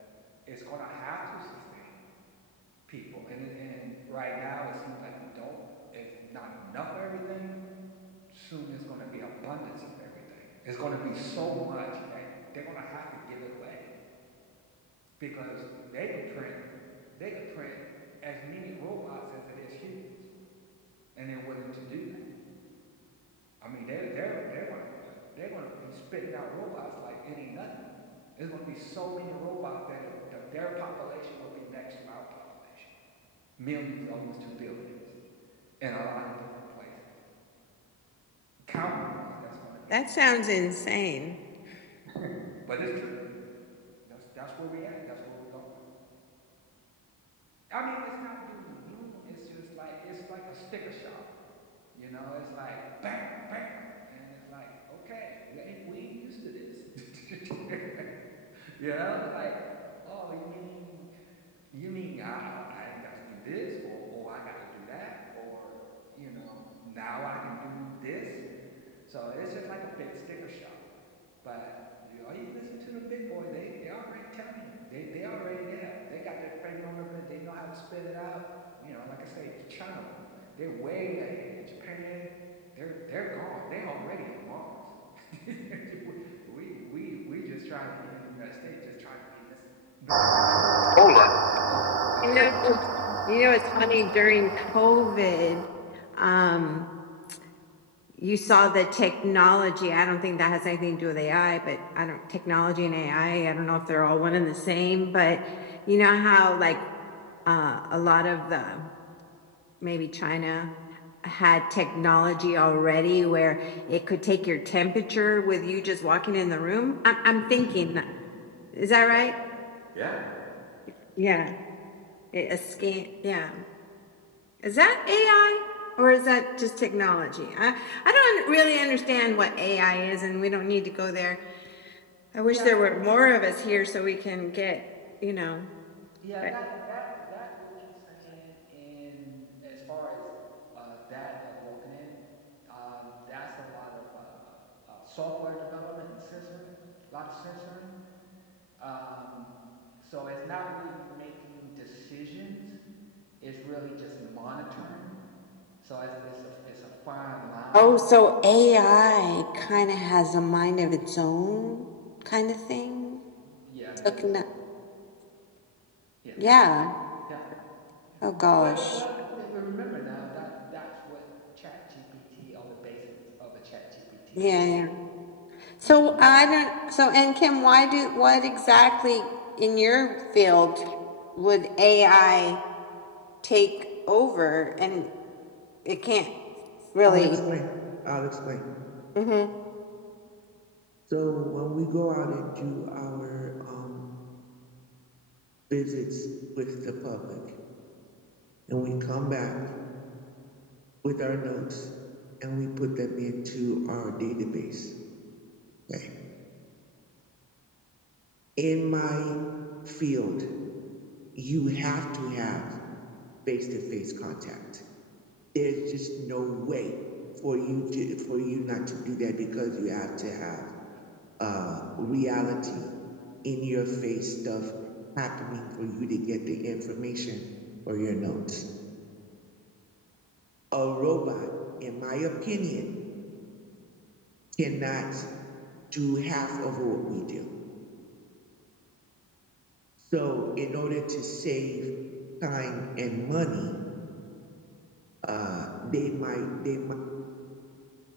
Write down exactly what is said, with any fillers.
is going to have to sustain people. And, and right now, it seems like we don't, it's not enough of everything. Soon there's going to be abundance of everything. It's going to be so much that they're going to have to give it away. Because they could print, they could print as many robots as it is humans. And they're willing to do that. I mean, they're, they're, they're going to they're going to be spitting out robots like it ain't nothing. There's going to be so many robots that the, their population will be next to our population. Millions, almost two billions. In a lot of different places. Countless, that's going to be. That sounds insane. But it's true. That's, that's where we're at. That's where we're going. I mean, it's not doom and gloom. It's just like, it's like a sticker shock. You know, it's like, bam, bam. And it's like, okay, we ain't used to this. You know, like, oh, you mean, you mean I, I got to do this, or, or I got to do that, or, you know, now I can do this. So it's just like a big sticker shock. But, you know, you listen to the big boy, they, they already tell you. They, they already there. They got their finger on it, they know how to spit it out. You know, like I say, China, they're way ahead. Japan, they're, they're gone. They're already on Mars. we, we, we just trying to be in the United States, just trying to be this. Hold on. You know, you know, it's funny, during COVID, um, you saw the technology. I don't think that has anything to do with A I, but I don't, technology and A I, I don't know if they're all one and the same, but you know how like uh, a lot of the, maybe China had technology already where it could take your temperature with you just walking in the room. I'm, I'm thinking, is that right? Yeah. Yeah. A scan, yeah. Is that A I or is that just technology? I, I don't really understand what A I is, and we don't need to go there. I wish yeah. there were more of us here so we can get, you know. Yeah, but, that, that, that's what you're saying in, as far as uh, that that walking in, uh, that's a lot of uh, uh, software development and censoring, a lot of censoring. Um, so it's not really making decisions, it's really just monitoring. So it's, it's, a, it's a fine line. Oh, so A I kind of has a mind of its own kind of thing? Yeah. Looking at, yeah. yeah. Yeah. Oh, gosh. Well, well, remember now, that, that's what ChatGPT, all the basics of a ChatGPT. Yeah, yeah. So I don't, so, and Kim, why do, what exactly in your field would A I take over? And it can't really. I'll explain. I'll explain. Mm-hmm. So when we go out and do our um, visits with the public, and we come back with our notes, and we put them into our database. Okay. In my field, you have to have face-to-face contact. There's just no way for you to for you not to do that, because you have to have uh, reality in your face stuff happening for you to get the information for your notes. A robot, in my opinion, cannot do half of what we do. So in order to save time and money, Uh, they might, they might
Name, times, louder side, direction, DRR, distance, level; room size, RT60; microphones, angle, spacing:
voice 1, 0.5-2.0 2.9-5.6 5.9-7.6 8.3-12.3 12.5-13.8 15.2-16.5 17.2-17.8 18.2-20.0 21.2-22.2 23.6-27.7 28.4-32.9 33.6-34.9 35.8-37.0 38.7-40.4 42.0-42.4 42.7-43.1 44.0-45.7 47.7-51.2 51.9-58.1 58.5-59.6 60.0-61.4 61.7-65.8 66.1-68.4 69.1-70.8 71.4-71.7 72.0-78.5 78.8-80.1 80.4-82.3 82.8-89.6 90.0-90.9 91.7-92.5 93.2-93.6 117.6-117.7 118.0-118.2 119.1-119.2 119.9-120.2 122.5-122.9 132.5-132.8 136.2-140.3 140.7-142.1 142.7-144.6 144.9-146.7 147.1-147.9 148.8-149.5 150.0-152.8 153.4-155.1 155.8-158.0 163.4-164.2 166.2-166.4 167.3-167.4 168.1-168.3 168.6-171.2 171.6-174.7 175.8-176.2, right 3 dB, 85° right, -1 dB, 1.0 m, -40 dB
voice 2, 39.9-41.4 90.9-91.3 92.2-92.8 93.1-95.6 96.1-96.9 98.2-106.8 107.5-108.9 109.8-110.7 111.2-118.0 118.7-119.3 121.2-121.5 122.3-123.6 124.6-125.6 126.0-131.9 132.3-134.8 135.2-135.7 136.4-136.5 157.7-161.9 162.2-163.2 164.2-164.4 166.4-167.0 168.2-168.7 174.4-174.9 175.6-180.9 181.4-182.6 183.4-185.1 185.9-186.3 186.9-187.4 189.2-189.5, left 5 dB, 25° left, 14 dB, 0.3 m, -22 dB
sound 1, 90.1-95.7, right 6 dB, 60° right, 0.9 m, -27 dB
voice 3, 187.1-187.6 188.0-188.6 191.1-194.0 195.7-196.3 196.6-197.4 198.7-199.6 201.0-201.9 202.4-204.9 205.9-206.1 208.6-209.3 209.9-210.5 211.4-212.6 213.5-214.8 215.5-216.9 217.4-220.7 221.4-222.9 223.4-224.7 225.2-227.4 227.9-228.6 230.7-231.5 231.8-232.9 234.6-235.3 235.9-237.4 240.1-241.9 242.4-243.7 245.3-246.9, right 1 dB, 20° right, 5 dB, 1.3 m, -30 dB
15.0 x 6.4 x 4.2 m, 2.7 s
supercardioid pair, 40°, 45 cm